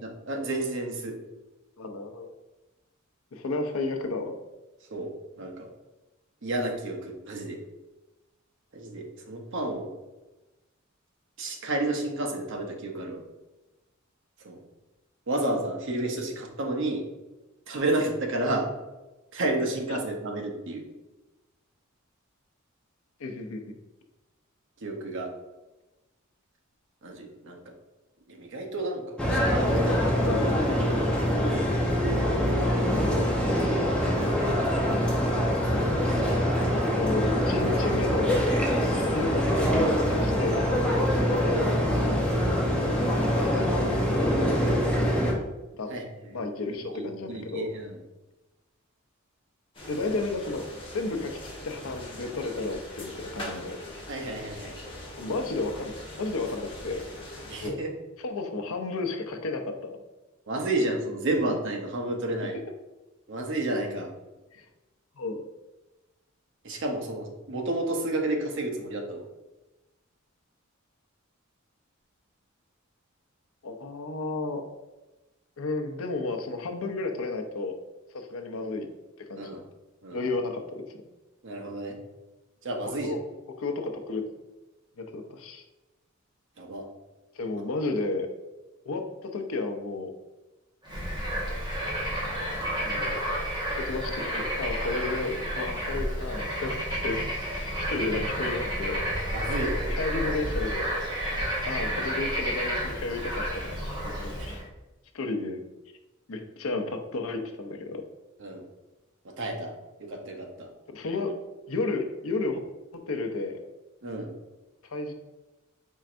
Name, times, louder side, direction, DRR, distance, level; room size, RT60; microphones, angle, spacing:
voice 1, 0.0-1.2 4.9-5.1 5.4-5.7 6.4-7.6 8.7-9.9 11.4-13.2 14.4-14.6 15.3-17.0 17.7-18.7 19.3-20.8 24.8-25.3 27.0-27.7 28.3-30.2 36.1-36.2 38.9-39.2 41.1-41.3 45.9-46.0 46.3-48.0 54.1-54.7 57.5-57.9 60.5-62.6 63.3-64.1 66.6-69.2 79.4-79.6 80.0-80.2 81.4-82.0 82.6-83.1 86.6-86.9 99.3-100.0 104.4-104.5 108.4-108.6 109.4-109.7 110.0-110.7 114.0-114.3, right 2 dB, 65° right, 2 dB, 0.8 m, -31 dB
voice 2, 1.8-2.3 3.3-4.3 23.2-23.7 29.9-30.5 32.7-33.2 37.0-38.4 38.8-40.6 43.2-44.8 45.7-45.9 46.3-47.7 49.9-50.7 50.9-53.8 55.2-57.0 57.6-57.8 58.2-60.0 64.5-64.7 65.2-65.4 73.6-74.6 75.6-77.8 78.1-78.9 79.3-79.5 80.1-80.8 83.0-83.2 83.6-84.2 85.0-85.6 87.4-88.3 88.9-90.1 92.8-93.2 93.7-97.2 97.6-99.0 99.9-100.9 101.6-103.8 104.2-104.6 105.1-105.6 106.3-108.0 110.9-111.4 111.7-112.6 113.1-113.6 114.9-115.1, left 3 dB, 90° left, 5 dB, 0.6 m, -32 dB
sound 1, 29.2-45.3, equal, 5° left, 0.8 m, -24 dB
sound 2, 49.7-57.7, left 1 dB, 25° left, 1.0 m, -42 dB
Bird / Frog, 90.8-104.6, equal, 20° right, 1.3 m, -31 dB
4.6 x 4.3 x 2.5 m, 1.1 s
head